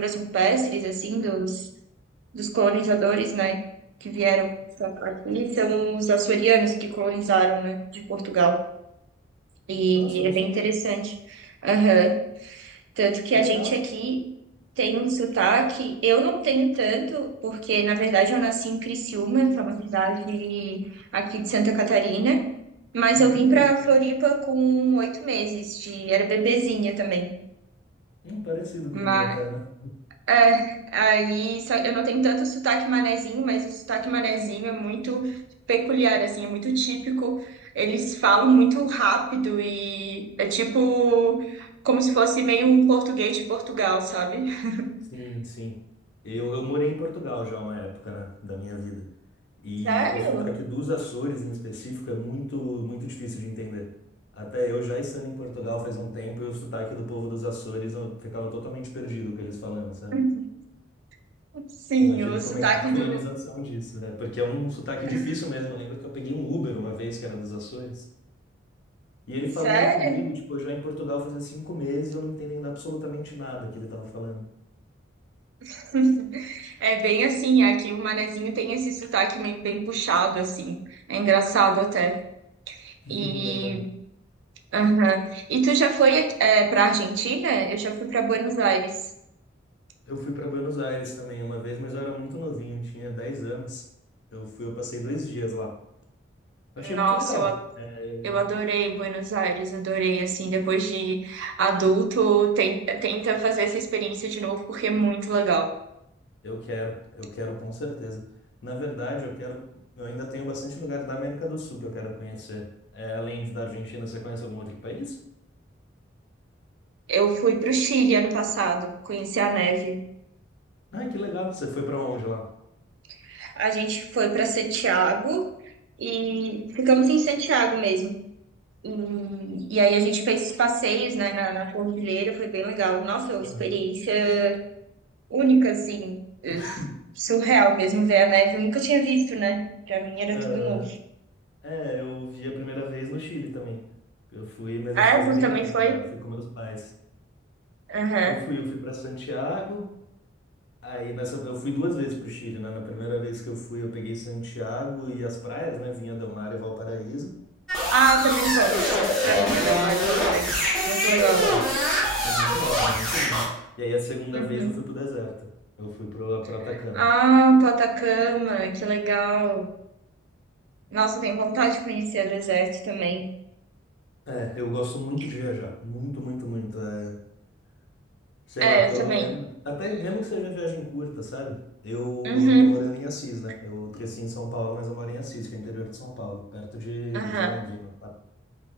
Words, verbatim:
obras rupestres, assim, dos, dos colonizadores, né, que vieram aqui, são os açorianos que colonizaram, né, de Portugal. Nossa, E não é bem sabia. interessante. Aham. Tanto que a gente Legal. aqui tem um sotaque, eu não tenho tanto, porque na verdade eu nasci em Criciúma, que é uma cidade aqui de Santa Catarina, mas eu vim para Uhum. Floripa com oito meses, de, era bebezinha também. Hum, parecido com o meu Mas até, né? é, aí só- eu não tenho tanto sotaque manezinho, mas o sotaque manezinho é muito peculiar, assim, é muito típico. Eles falam muito rápido e é tipo como se fosse meio um português de Portugal, sabe? Sim, sim. Eu, eu morei em Portugal já uma época, né, da minha vida. E o sotaque Sério? dos Açores, em específico, é muito, muito difícil de entender. Até eu já estando em Portugal faz um tempo, e o sotaque do povo dos Açores eu ficava totalmente perdido com eles falando, sabe? Sim, o Imagino como é que é a sotaque do. colonização disso, né? Porque é um sotaque difícil mesmo. Eu lembro que eu peguei um Uber uma vez, que era dos Açores, e ele falando comigo, Sério? tipo, eu já em Portugal fazia cinco meses e eu não entendendo absolutamente nada que ele tava falando. É bem assim, aqui o manezinho tem esse sotaque meio bem puxado, assim. É engraçado até. Legal. E. Aham. E tu já foi é, pra Argentina? Eu já fui pra Buenos Aires. Eu fui para Buenos Aires também uma vez, mas eu era muito novinho, tinha dez anos. Eu fui, eu passei dois dias lá. Eu achei muito Nossa, eu, legal. a- É, eu adorei Buenos Aires, adorei, assim, depois de adulto, ten- tenta fazer essa experiência de novo, porque é muito legal. eu quero, eu quero com certeza. Na verdade, eu quero, eu ainda tenho bastante lugar da América do Sul que eu quero conhecer. É, além da Argentina, você conhece algum outro país? Eu fui pro Chile ano passado, conheci a neve. Ah, que legal. Você foi para onde lá? A gente foi para Santiago e ficamos em Santiago mesmo. E, e aí a gente fez os passeios, né, na, na cordilheira, foi bem legal. Nossa, foi uma Aham. experiência única, assim, eh, surreal mesmo ver a neve. Eu nunca tinha visto, né? Pra mim era tudo novo. Aham. É, eu vi a primeira vez no Chile também. Eu fui, mas eu Ah, fui você bem também novo já, foi? fui com meus pais. Eu Aham. fui, eu fui para Santiago. Aí nessa, eu fui duas vezes pro Chile, né? Na primeira vez que eu fui, eu peguei Santiago e as praias, né? Vinha Del Mar e Valparaíso. Ah, também foi, foi pra Ilha Del Mar também. Muito legal. É muito bom, é muito bom. E aí a segunda vez eu fui pro Uhum. deserto. Eu fui pro, pro Atacama. Ah, pro Atacama, que legal. Nossa, tenho vontade de conhecer o deserto também. É, eu gosto muito de viajar. Muito, muito, muito. É, sei lá, É, eu pelo menos. também. Até mesmo que seja viagem curta, sabe? Eu, eu tô morando Uhum. em Assis, né? Eu cresci em São Paulo, mas eu moro em Assis, que é interior de São Paulo, perto de, de Aham. Diamantina, tá?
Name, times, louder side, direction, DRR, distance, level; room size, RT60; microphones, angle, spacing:
voice 1, 0.0-1.7 2.3-3.6 4.0-8.6 9.7-14.2 14.8-20.8 21.1-22.4 22.9-27.3 28.9-29.4 30.3-35.4 35.7-37.4 37.8-44.9 49.8-50.5 60.1-60.4 61.5-61.6 61.9-63.2 65.1-65.2 69.6-70.3 75.6-80.8 81.1-82.2 82.7-83.9 84.7-88.9 96.8-97.5 98.2-105.7 117.1-120.0 123.3-125.4 126.0-128.2 128.8-134.6 135.3-136.7 137.2-140.8 145.0-146.0 147.9-148.4 157.9-158.9 159.2-160.6 160.8-161.5 164.3-164.7 167.0-169.7 170.9-173.3 178.6-179.3 182.2-182.8 187.1-187.5, right 5 dB, 70° right, 5 dB, 0.3 m, -23 dB
voice 2, 9.9-10.7 13.3-13.7 23.1-23.7 28.2-29.9 45.1-45.8 46.2-49.0 49.6-53.9 54.3-60.2 62.0-68.0 69.3-74.5 83.1-83.8 90.1-93.8 94.3-95.7 96.8-97.5 97.8-98.4 106.4-108.2 108.6-109.6 110.0-112.7 112.9-115.2 120.9-122.5 133.4-133.8 136.5-136.9 140.3-140.9 141.6-143.8 144.3-146.9 148.2-149.9 150.8-157.3 161.3-161.6 162.2-163.5 163.8-165.3 165.8-167.0 174.3-177.2 178.5-181.6 181.8-188.1, left 1 dB, 60° left, 2 dB, 0.5 m, -32 dB
sound 1, 157.7-163.4, equal, ahead, 0.4 m, -24 dB
2.3 x 2.1 x 3.1 m, 0.79 s
head